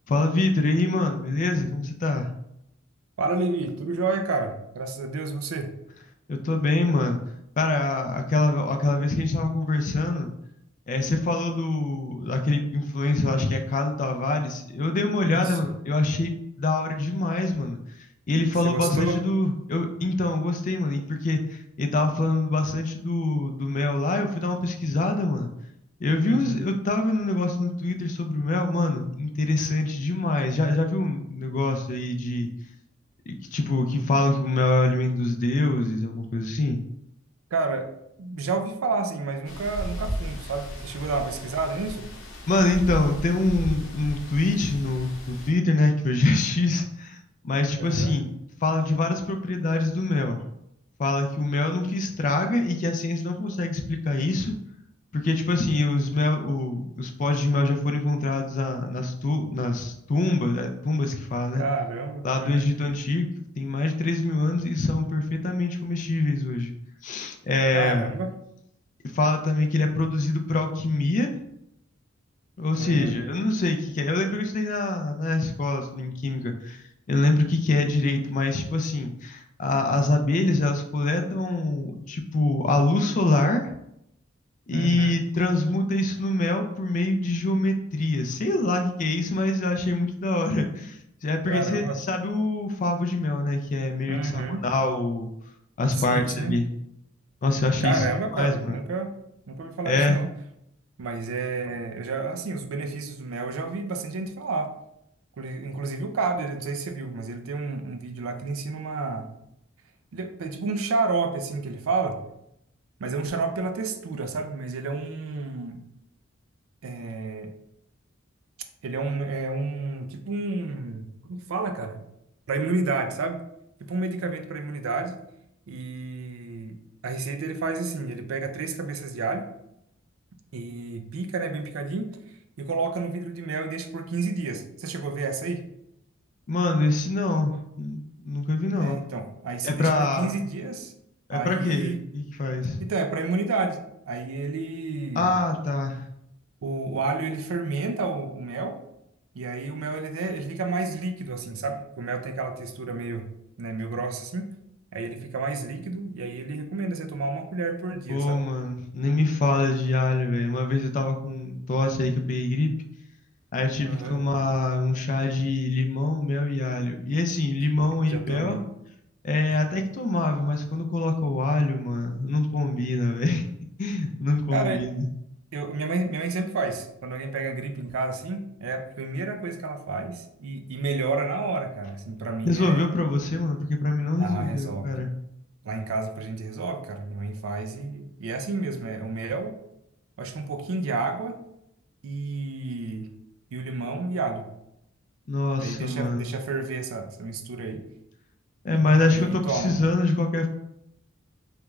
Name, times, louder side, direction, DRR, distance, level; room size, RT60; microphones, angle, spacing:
voice 1, 0.1-2.3 6.3-7.2 7.6-10.3 10.9-17.8 18.3-25.5 26.0-32.5 33.3-36.8 42.5-47.2 47.4-48.3 48.6-50.4 51.0-54.5 55.1-61.6 62.2-63.3 63.6-66.7 67.0-68.1 69.1-71.3 72.6-76.8 77.1-83.7 84.7-91.0 91.2-95.3 95.8-96.6 97.4-98.0 98.4-98.8 99.9-100.2 136.5-139.0 139.6-140.3 141.3-142.8 145.2-146.0 158.1-162.7 163.5-168.6 169.2-173.4 173.8-175.1 182.4-185.1 195.3-196.2 198.6-200.5, left 2 dB, 40° left, 6 dB, 0.3 m, -25 dB
voice 2, 3.2-5.7 15.2-15.7 18.6-19.3 26.3-26.6 37.5-37.9 38.2-42.1 47.8-48.2 61.6-62.7 67.7-68.3 72.7-73.1 84.7-85.2 91.5-92.0 94.1-94.6 95.9-96.6 97.8-99.1 99.5-100.3 101.0-104.7 105.4-109.3 110.1-112.2 113.0-115.8 116.8-117.5 118.8-122.0 122.5-123.4 123.8-125.2 125.7-126.8 127.0-129.5 130.5-132.1 132.6-135.6 138.7-140.9 141.3-142.0 142.8-143.8 144.1-145.3 146.6-148.8 149.3-153.3 153.6-154.5 154.9-158.4 163.8-164.2 167.9-168.6 169.5-169.6 174.5-174.8 175.5-182.9 184.2-184.9 185.6-189.6 190.2-191.4 192.0-193.1 193.5-194.5 195.6-197.9 198.7-199.8, right 3 dB, 85° right, 7 dB, 0.4 m, -30 dB
sound 1, 39.4-45.5, equal, 85° left, 0.7 m, -35 dB
3.3 x 2.3 x 3.0 m, 0.78 s
head